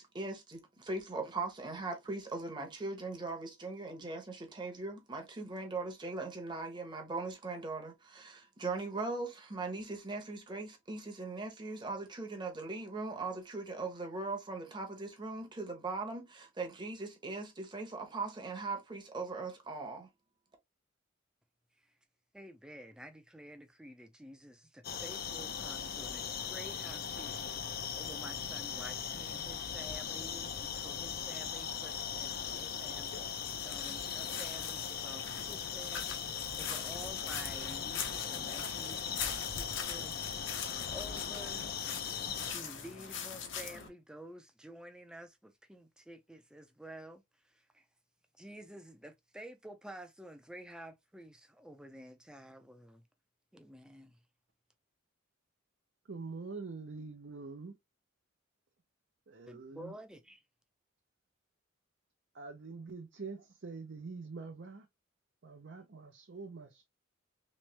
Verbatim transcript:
is the faithful apostle and high priest over my children, Jarvis Junior and Jasmine Shatavia, my two granddaughters, Jayla and Janaya, my bonus granddaughter, Journey Rose, my nieces, nephews, great nieces and nephews, all the children of the lead room, all the children of the world from the top of this room to the bottom, that Jesus is the faithful apostle and high priest over us all. Amen. I declare and decree that Jesus is the faithful apostle and great high priest over my son Joaquin, his family, for his family, for his family, her family, for his family, over all my nieces and nephews, sisters, over the lead room family, those joining us with pink tickets as well. Jesus is the faithful apostle and great high priest over the entire world. Amen. Good morning, lead room. Good morning. I didn't get a chance to say that he's my rock, my rock, my soul, my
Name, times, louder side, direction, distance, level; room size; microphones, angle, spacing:
voice 1, 0.0-20.1, right 3 dB, 25° right, 0.9 m, -40 dB
voice 2, 22.3-47.9 48.4-53.0 53.5-54.2 59.5-60.4, equal, 5° right, 0.5 m, -51 dB
sound 1, 24.8-42.5, left 7 dB, 50° left, 0.5 m, -39 dB
sound 2, 32.2-43.9, left 6 dB, 65° left, 0.9 m, -43 dB
voice 3, 56.1-57.8 59.3-59.9 62.4-64.9 65.4-66.8, right 4 dB, 60° right, 0.6 m, -45 dB
3.1 x 3.1 x 3.2 m
head